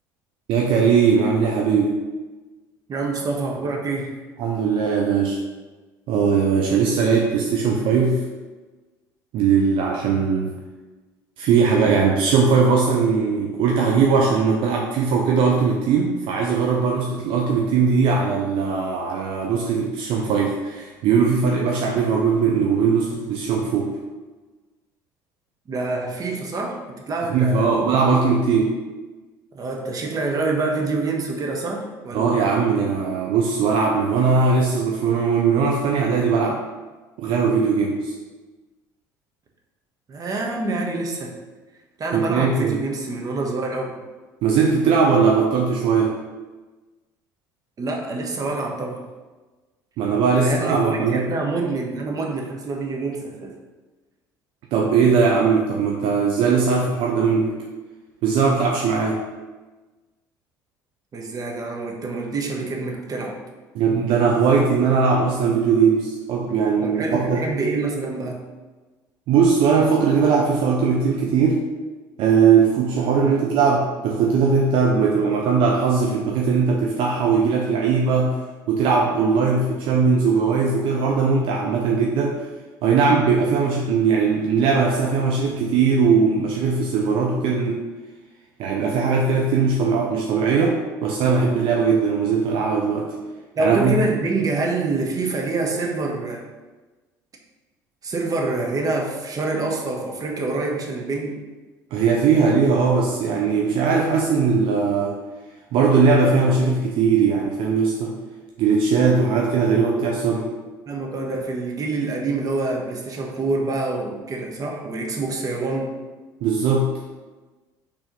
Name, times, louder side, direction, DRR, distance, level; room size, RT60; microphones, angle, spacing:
voice 1, 0.5-2.0 4.4-5.4 6.1-8.2 9.3-10.6 11.4-23.9 27.3-28.7 32.1-36.6 37.2-38.1 42.1-42.8 44.4-46.1 50.0-51.3 54.7-57.5 58.2-59.2 63.7-67.5 69.3-71.6 72.2-78.3 78.7-82.4 82.8-87.8 88.6-93.1 93.6-94.0 101.9-105.2 105.7-108.1 108.6-110.5 116.4-116.9, right 5 dB, 65° right, -1 dB, 0.7 m, -19 dB
voice 2, 2.9-4.2 25.7-26.8 27.1-27.7 29.5-32.4 40.1-41.3 42.0-44.0 47.8-49.0 50.3-53.5 61.1-63.4 66.8-68.5 73.2-73.5 93.6-96.4 98.0-101.4 110.9-115.9, right 3 dB, 40° right, 0 dB, 1.4 m, -26 dB
5.2 x 3.5 x 5.3 m, 1.2 s
hypercardioid pair, 70°, 10 cm